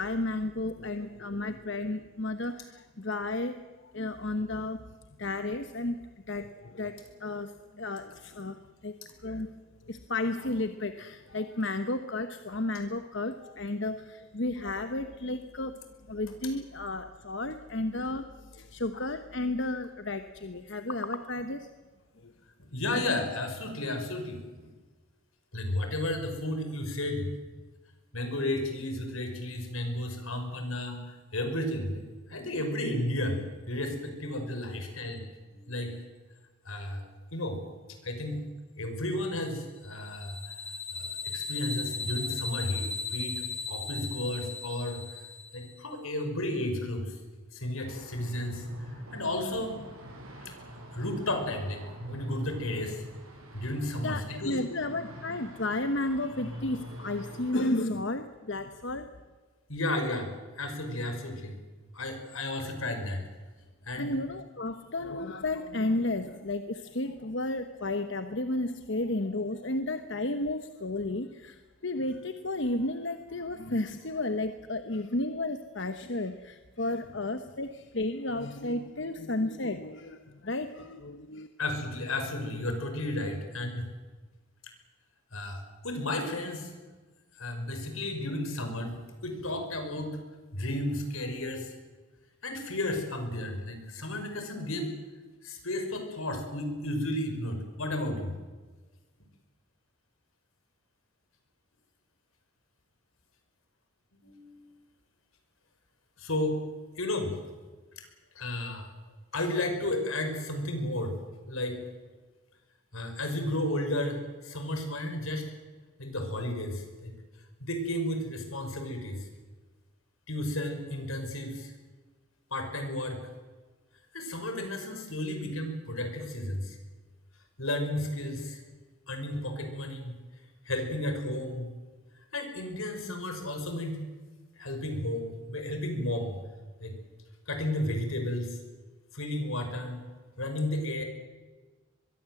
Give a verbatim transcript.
dry mango, and uh, my grandmother dry uh, on the terrace, and that that uh, uh, uh, like uh, spicy little bit, like mango cuts, raw mango cuts, and uh, we have it like uh, with the uh, salt and the sugar and the red chili. Have you ever tried this? Yeah, yeah, absolutely, absolutely. Like whatever the food you said, mango red chilies with red chilies, mangoes, ham panna, everything. I think every Indian, irrespective of the lifestyle, like uh, you know, I think everyone has uh, uh, experiences during summer heat, be it office goers or like from every age groups, senior citizens, and also rooftop time, like when you go to the terrace during summers. Yeah, It and was have you ever tried dry mango with the spices and salt, black salt? yeah, yeah, absolutely, absolutely. I I also tried that, and And you know, afternoon felt endless, like streets were quiet, everyone stayed indoors, and the time moved slowly. We waited for evening like they were festival, like uh, evening was special for us, like playing outside till sunset, right? absolutely, absolutely, you're totally right. And uh, with my friends, uh, basically during summer, we talked about dreams, careers, and fears up there. Like summer vacation gave space for thoughts we usually ignored. What about you? So, you know, uh, I would like to add something more. Like, uh, as you grow older, summers weren't just like the holidays. Like, they came with responsibilities, tuition, intensives, part-time work. And summer vacations slowly became productive seasons. Learning skills, earning pocket money, helping at home. And Indian summers also meant helping home, helping mom, like cutting the vegetables, filling water, running the air.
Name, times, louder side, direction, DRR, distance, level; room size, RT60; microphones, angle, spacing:
voice 1, 0.0-3.6 3.9-4.8 5.2-6.0 6.3-8.6 8.8-8.9 9.2-9.5 9.9-21.7 22.2-22.3 54.0-59.1 64.0-81.5, left 2 dB, 60° left, 9 dB, 1.1 m, -33 dB
voice 2, 22.7-24.7 25.5-27.3 28.1-35.2 35.5-35.9 36.6-37.6 38.0-38.4 38.8-40.4 40.9-45.0 45.5-47.2 47.5-49.8 50.9-53.0 53.5-54.5 59.7-60.3 60.6-61.6 61.9-63.2 63.9-64.2 81.6-83.9 85.3-86.7 87.4-90.2 90.5-91.7 92.4-94.9 95.4-98.3 104.1-104.7 106.2-106.6 107.0-107.3 108.0-108.1 108.4-108.9 109.3-111.1 111.5-111.8 112.9-115.5 116.0-117.1 117.6-119.3 120.3-121.7 122.5-123.2 124.1-126.8 127.6-128.6 129.1-130.1 130.7-131.7 132.3-134.0 134.6-136.3 136.8-137.0 137.5-138.6 139.1-140.0 140.4-141.0, left 1 dB, 80° left, 6 dB, 5.7 m, -33 dB
sound 1, 39.8-45.8, left 4 dB, 30° left, 2.7 m, -37 dB
sound 2, 47.8-57.6, equal, 90° right, 6.1 m, -44 dB
25.0 x 22.0 x 7.8 m, 1.3 s
head